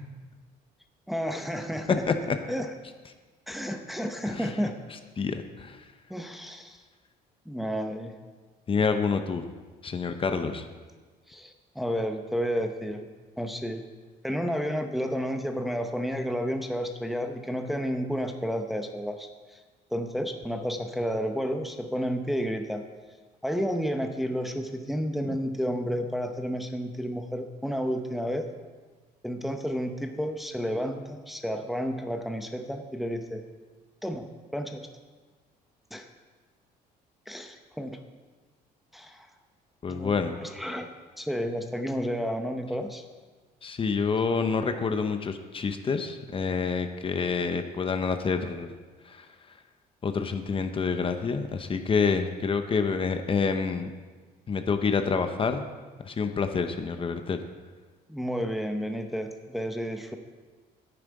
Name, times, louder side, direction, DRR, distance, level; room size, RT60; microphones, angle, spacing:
voice 1, 1.1-2.0 2.5-2.7 3.5-4.8 6.1-6.8 7.5-8.1 11.3-13.1 13.4-13.9 14.2-19.6 19.9-22.9 23.4-28.5 29.2-33.4 34.0-34.9 35.9-36.1 37.3-38.0 38.9-39.3 39.9-40.9 41.2-43.0 58.1-60.2, equal, ahead, 5 dB, 0.8 m, -31 dB
voice 2, 5.2-5.8 8.7-9.4 9.8-10.6 39.8-40.4 43.6-48.7 49.1-49.3 50.0-53.9 54.5-55.6 56.1-57.4, left 5 dB, 30° left, 7 dB, 0.8 m, -27 dB
10.5 x 9.2 x 4.8 m, 1.4 s
cardioid pair, 110°, 17 cm